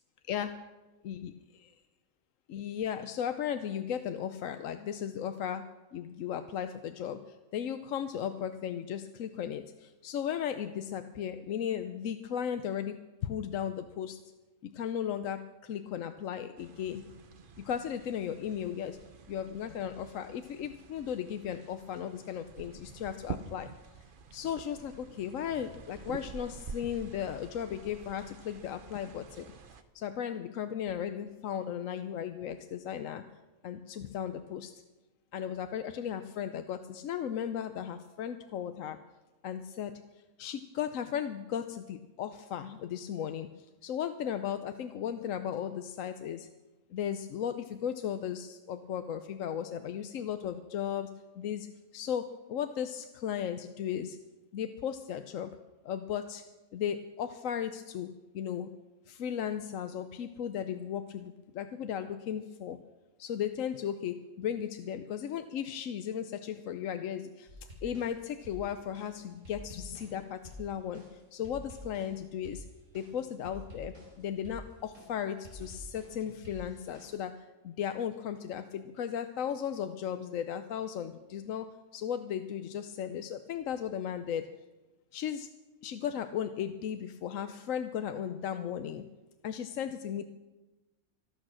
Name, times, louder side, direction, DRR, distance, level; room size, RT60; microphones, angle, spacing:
voice 1, 2.5-5.6 5.9-7.2 7.5-12.9 13.2-14.2 14.6-17.0 17.6-19.0 19.3-23.7 24.3-29.4 29.9-33.2 33.6-34.7 35.3-39.0 39.4-39.9 40.4-43.5 43.8-46.5 46.9-51.1 51.4-51.7 51.9-54.2 54.5-55.5 55.8-56.4 56.7-58.1 58.3-58.7 59.1-62.8 63.2-67.5 67.8-71.0 71.3-72.6 72.9-77.3 77.6-81.7 81.9-84.4 85.1-85.5 85.8-89.0 89.4-90.2, left 9 dB, 70° left, 9 dB, 1.0 m, -36 dB
sound 1, 16.6-29.8, right 5 dB, 45° right, 1.0 m, -48 dB
sound 2, 67.5-77.1, equal, 60° right, 5.9 m, -50 dB
25.0 x 8.8 x 6.3 m, 1.1 s
omnidirectional pair, 1.4 m